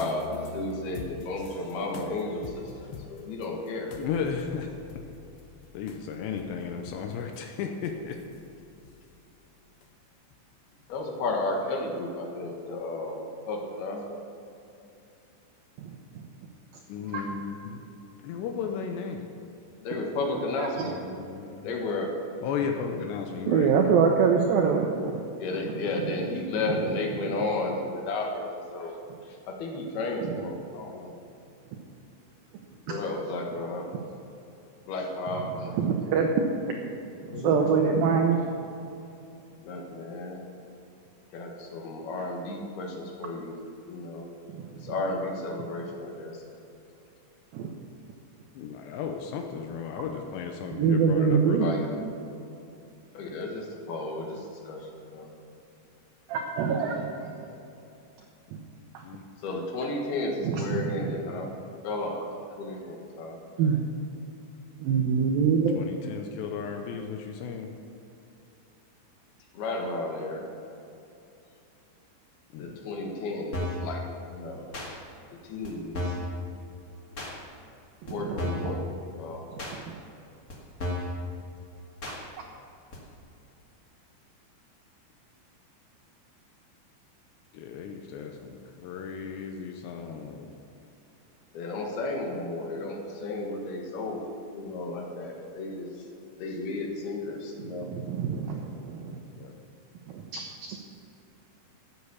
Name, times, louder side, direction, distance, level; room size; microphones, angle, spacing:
voice 1, 0.0-4.1 10.9-14.2 19.8-21.0 21.6-22.2 22.9-23.1 25.4-29.0 29.3-31.1 32.9-33.9 34.9-35.8 39.6-40.4 41.3-43.6 43.9-44.3 44.8-46.4 51.6-51.9 53.1-55.3 59.4-62.2 62.6-63.4 69.5-70.4 72.6-74.1 74.3-75.0 75.3-76.2 78.1-78.9 79.2-79.5 91.5-95.9 96.4-97.9, left 2 dB, 70° left, 3.3 m, -33 dB
voice 2, 2.7-3.1 3.9-5.0 5.7-8.2 16.9-17.8 18.2-19.3 20.9-21.7 22.4-24.0 37.3-37.7 48.6-51.7 59.0-59.2 65.7-67.7 72.5-72.8 87.5-90.5 99.4-99.5, left 6 dB, 85° left, 2.9 m, -35 dB
voice 3, 15.8-16.3 17.1-17.3 20.6-20.9 23.5-25.3 26.0-26.1 26.7-26.8 30.2-30.3 32.9-33.0 35.7-36.3 37.3-38.4 44.5-44.9 47.5-47.7 50.7-51.7 52.0-52.1 56.3-57.5 58.9-59.0 60.4-61.1 63.6-63.9 64.8-65.8 78.1-78.4 78.6-78.8 97.9-99.2 100.1-100.8, right 6 dB, 75° right, 2.3 m, -25 dB
sound 1, 73.5-73.9 74.7-74.9 75.6-75.7 75.9-76.3 77.2-77.3 78.1-78.2 78.4-78.7 79.6-79.7 80.5-80.6 80.8-81.1 82.0-82.2 82.9-83.0, left 1 dB, 35° left, 1.4 m, -32 dB
13.0 x 8.1 x 7.0 m
omnidirectional pair, 5.0 m